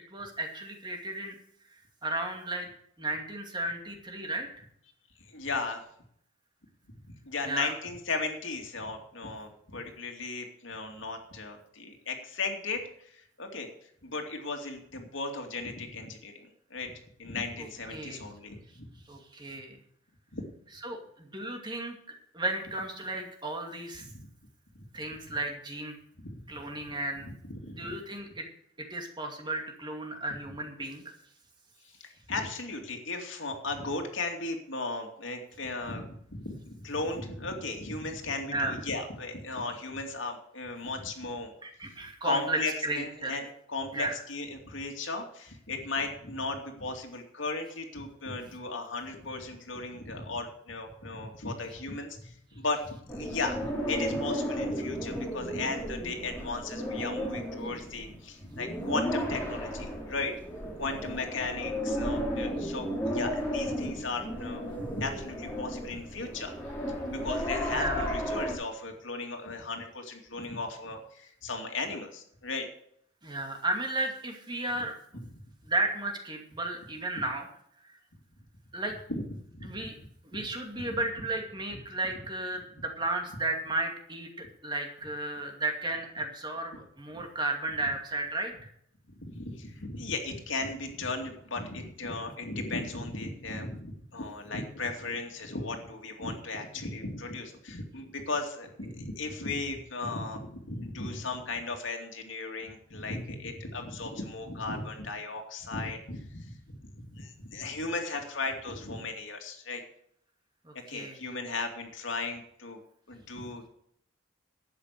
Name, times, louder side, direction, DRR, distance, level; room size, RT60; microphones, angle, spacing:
voice 1, 0.1-1.3 2.0-2.7 3.0-4.7 7.4-7.7 17.6-18.3 19.1-19.8 20.8-22.0 22.3-24.1 24.9-26.0 26.5-27.3 27.8-28.5 28.8-31.1 38.5-38.8 41.6-43.3 43.9-44.1 67.7-68.1 73.2-74.9 75.6-77.5 78.7-79.0 79.6-80.0 80.2-84.3 84.6-88.7 110.6-111.2, right 2 dB, 20° right, 3 dB, 2.4 m, -34 dB
voice 2, 5.3-5.8 7.1-13.7 14.0-18.9 20.3-20.4 24.1-24.2 26.2-26.4 27.5-28.0 32.3-41.5 42.2-60.3 60.8-66.5 67.1-72.7 79.1-79.2 79.5-79.7 87.1-87.2 89.2-109.8 110.9-112.8 113.1-113.7, left 3 dB, 70° left, 3 dB, 2.6 m, -36 dB
sound 1, 53.1-68.5, equal, 10° left, 3.4 m, -34 dB
12.0 x 8.8 x 6.7 m, 0.68 s
head